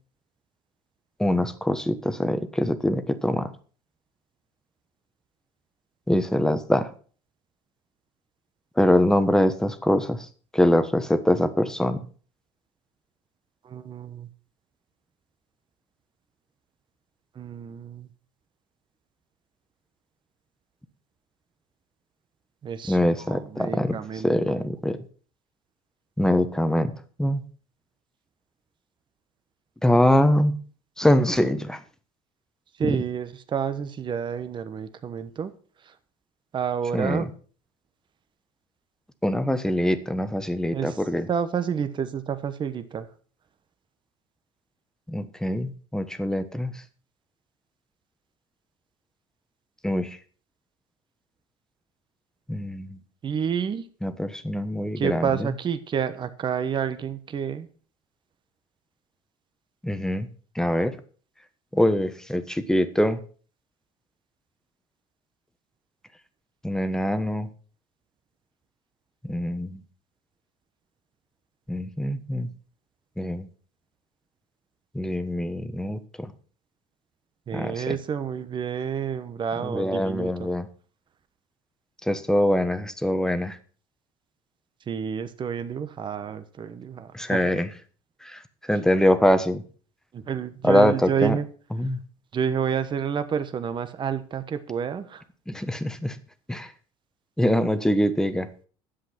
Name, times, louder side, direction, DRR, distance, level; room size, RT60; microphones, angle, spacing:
voice 1, 1.2-3.5 6.1-6.9 8.8-10.3 10.5-12.0 22.9-24.0 24.2-25.0 26.2-26.9 27.2-27.4 29.8-30.6 31.0-31.8 32.8-33.0 36.9-37.2 39.2-41.3 45.1-46.7 49.8-50.2 52.5-53.0 54.0-55.3 59.8-60.3 60.5-60.9 61.7-63.2 66.6-67.5 69.2-69.8 71.7-72.5 73.2-73.5 74.9-76.3 77.5-77.8 79.6-80.7 82.1-83.6 87.1-87.7 88.2-88.4 88.7-89.6 90.6-91.4 91.8-92.0 95.5-96.1 96.5-96.7 97.4-98.5, left 1 dB, 5° left, 10 dB, 1.2 m, -23 dB
voice 2, 13.6-14.3 17.3-18.1 22.6-24.6 32.8-35.5 35.8-35.9 36.5-37.3 40.7-41.0 41.3-43.1 53.2-53.9 55.0-57.7 77.5-80.5 84.9-87.5 90.1-91.5 92.3-95.2, right 7 dB, 35° right, 11 dB, 1.2 m, -29 dB
10.0 x 7.8 x 5.9 m, 0.42 s
supercardioid pair, 95°, 14 cm